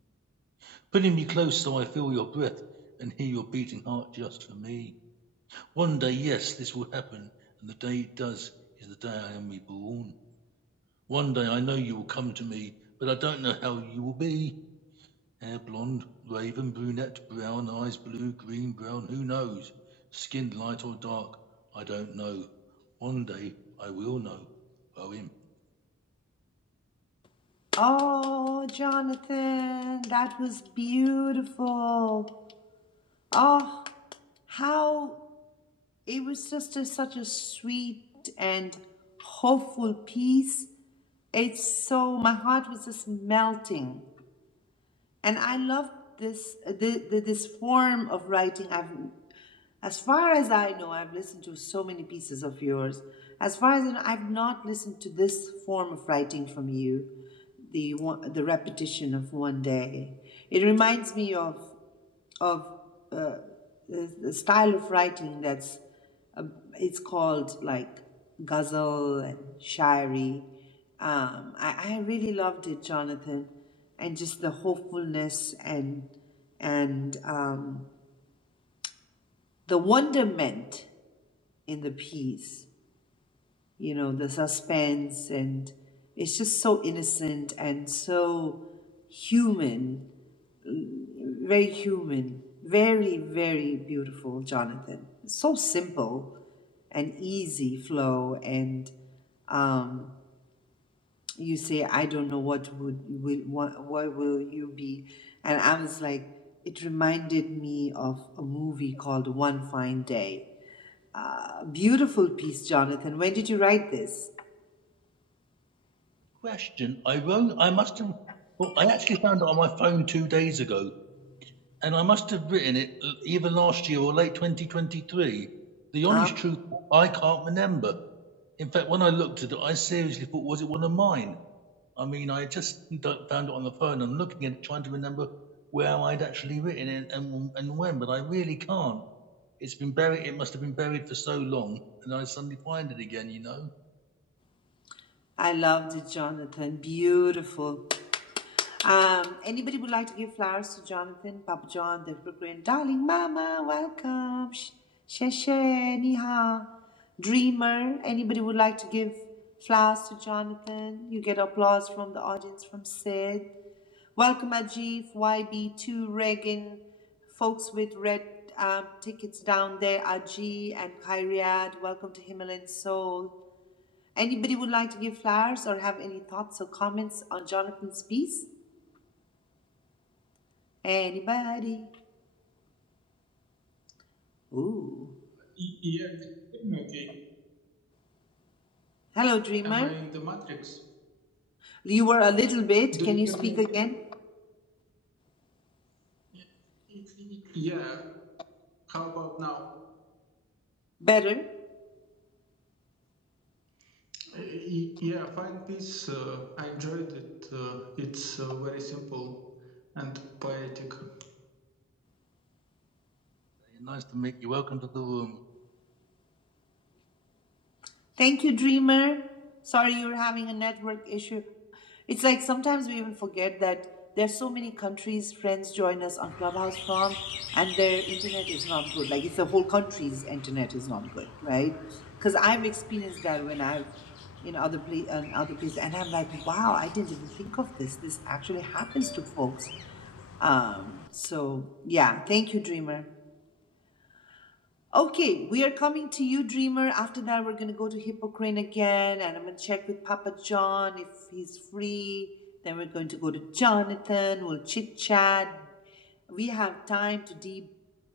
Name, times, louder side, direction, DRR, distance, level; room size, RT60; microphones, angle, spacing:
voice 1, 0.6-2.5 3.0-4.9 5.5-7.3 7.6-8.5 8.8-10.1 11.1-12.7 13.0-14.5 15.4-19.7 20.1-21.3 21.7-22.5 23.0-23.5 23.8-24.5 25.0-25.3 116.4-118.2 118.6-120.9 121.4-121.5 121.8-125.5 125.9-127.9 128.6-131.4 132.0-135.3 135.7-139.0 139.6-143.7 213.7-215.4, right 5 dB, 45° right, 18 dB, 0.4 m, -29 dB
voice 2, 27.7-32.3 33.3-33.8 34.5-35.1 36.1-38.0 38.2-38.8 39.2-40.6 41.3-44.0 45.2-45.9 46.2-49.5 49.8-53.0 53.4-55.4 55.7-57.0 57.6-61.6 62.4-62.6 63.1-63.6 63.9-65.7 66.4-67.9 68.4-70.4 71.0-73.5 74.0-76.1 76.6-77.9 79.7-80.8 81.7-82.6 83.8-85.7 86.2-88.5 89.1-90.0 90.6-96.3 96.9-98.9 99.5-100.1 101.4-106.2 106.6-114.1 126.1-126.3 145.4-154.7 155.1-156.7 157.2-159.1 159.6-163.4 164.2-166.8 167.4-168.2 168.5-173.3 174.2-178.3 180.8-181.9 184.5-185.1 189.1-189.9 191.6-193.9 201.0-201.5 218.2-219.2 219.7-221.5 221.7-223.8 224.2-227.2 227.5-231.7 232.2-233.9 234.4-239.7 239.9-240.1 240.4-243.1 244.3-244.4 244.9-251.1 251.3-252.3 252.6-255.6 256.3-257.7, left 4 dB, 25° left, 17 dB, 0.4 m, -28 dB
voice 3, 185.6-186.1 186.5-187.1 189.6-190.8 192.9-193.8 196.3-196.4 196.9-198.1 198.9-199.6 204.3-209.3 209.9-211.1, right 1 dB, 70° right, 6 dB, 1.6 m, -36 dB
sound 1, 226.2-241.1, left 10 dB, 85° left, 0.5 m, -42 dB
15.0 x 8.6 x 5.8 m, 1.4 s
head